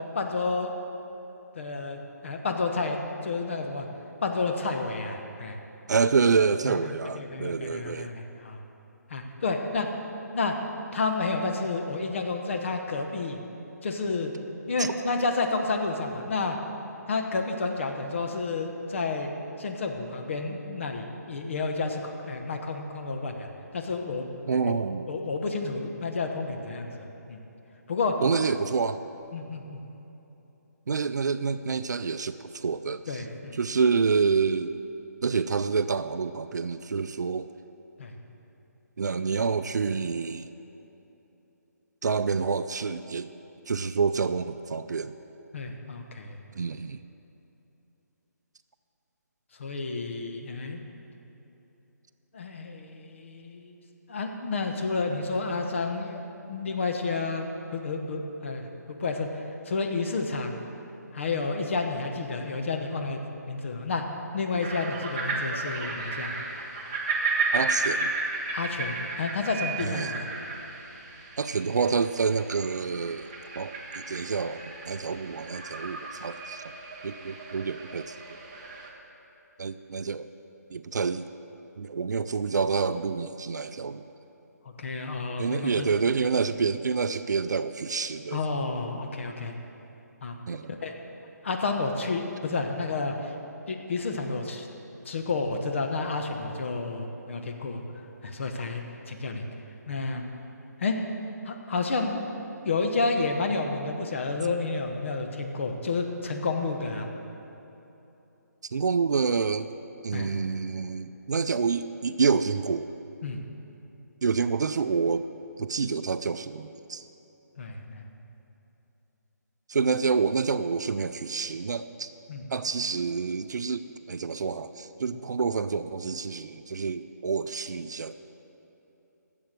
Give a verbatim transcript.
半桌的呃半桌菜就是那个什么半桌的菜尾啊，哎，对对对，菜尾啊，对对对，啊，对，那那他没有，但是我印象中在他隔壁，就是因为那家在中山路上嘛，那他隔壁转角等于说是在县政府旁边那里也也有一家是呃卖空空肉饭的，但是我、嗯、我我我不清楚那家的风评怎样子，嗯，不过我那些也不错啊，嗯嗯嗯，那些那些那那一家也是不错的，对，就是而且他是在大马路旁边，就是说，那你要去到那边的话是也就是说交通很方便，对 ，OK， 嗯。所以，嗯，哎，啊，那除了你说阿张，另外一家不不不，呃，不不好意思，除了鱼市场，还有一家你还记得，有一家你忘了名字了。那另外一家你记得名字是哪家？阿全。阿全，啊，他在什么地方？嗯、阿全的话，他在那个，好、哦，你等一下哦，哪一条路啊？哪一条路？我查一下，有有有点不太清楚。那那条也不太，我没有注意到它的路名是哪一条路。OK 哦。因为那也对对，因为那是别人，因为那是别人带我去吃的。哦 ，OK OK， 啊，嗯，对，阿张我去不是、啊、那个鱼鱼市场我吃吃过，我知道。那阿全我就没有听过，所以才请教你。那哎，好，好像有一家也蛮有名的，不晓得说你有没有听过，就是成功路的、啊。成功路的，嗯，那家我也也有听过，嗯，有听过，但是我不记得它叫什么名字。对，所以那家我那家我是没有去吃。那那、嗯、其实就是，哎，怎么说哈、啊？就是空肉饭这种东西，其实就是偶尔吃一下，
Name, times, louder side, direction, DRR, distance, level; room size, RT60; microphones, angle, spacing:
voice 1, 0.1-0.7 1.5-3.9 4.2-5.6 6.7-8.6 9.1-9.9 10.3-10.5 10.9-13.4 13.8-14.3 14.7-16.6 17.1-19.3 19.6-24.3 24.6-24.8 25.1-27.4 27.9-28.1 29.3-29.8 33.1-33.6 38.0-38.1 45.5-46.4 49.6-50.8 52.3-53.7 54.1-56.2 56.5-60.6 61.1-63.2 63.5-64.0 64.3-66.3 68.5-70.2 84.8-85.9 88.3-89.5 90.2-90.4 90.8-90.9 91.4-93.3 93.7-94.7 95.0-99.4 99.9-100.2 100.8-101.0 101.4-102.2 102.6-107.1 110.1-110.3 113.2-113.4 117.6-118.0 122.3-122.4, left 3 dB, 45° left, 4 dB, 1.1 m, -30 dB
voice 2, 5.9-8.1 14.8-14.9 24.5-25.1 28.2-29.0 30.9-33.2 33.5-34.8 35.2-37.5 39.0-40.5 42.0-43.3 43.7-45.1 46.6-47.0 67.5-68.1 69.8-70.1 71.4-73.3 73.6-76.7 77.0-78.2 79.6-80.3 80.7-81.3 81.8-84.1 85.4-88.4 90.5-90.7 108.7-109.7 110.0-112.9 114.2-115.3 115.6-117.1 119.7-122.1 122.5-128.1, right 5 dB, 75° right, 11 dB, 0.4 m, -28 dB
sound 1, 64.6-78.9, right 3 dB, 25° right, 1.1 m, -33 dB
12.0 x 7.9 x 6.6 m, 3.0 s
hypercardioid pair, 170°, 10 cm